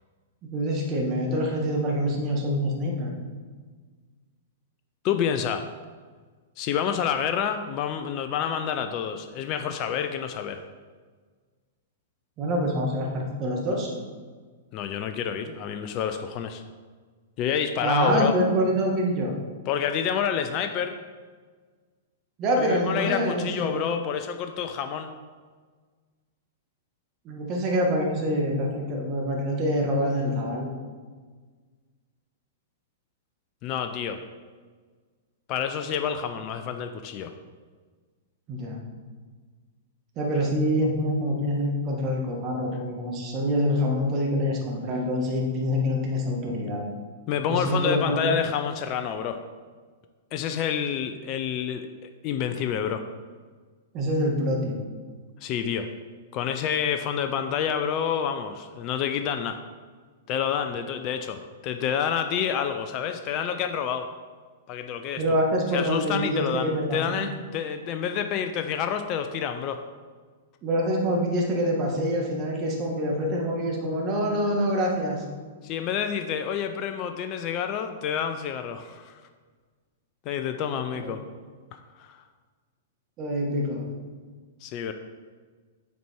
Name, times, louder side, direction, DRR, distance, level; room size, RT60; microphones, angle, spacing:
voice 1, 0.5-3.1 12.4-13.9 17.8-19.4 22.4-23.8 27.3-30.7 38.5-38.8 40.2-46.8 47.5-48.4 53.9-54.7 65.2-67.3 70.6-75.2 80.9-81.1 83.2-83.9, equal, 35° right, -1 dB, 1.9 m, -26 dB
voice 2, 5.0-5.7 6.6-10.6 14.7-16.6 17.4-18.3 19.7-21.0 22.5-25.1 33.6-34.2 35.5-37.3 47.3-49.4 50.3-51.9 52.2-53.0 55.4-55.9 56.3-59.6 60.3-64.1 64.7-65.2 65.7-69.8 75.6-79.2 80.2-81.2 81.7-82.2 84.6-84.9, left 8 dB, 40° left, 7 dB, 0.5 m, -28 dB
8.1 x 4.6 x 4.5 m, 1.5 s
hypercardioid pair, 110°, 0 cm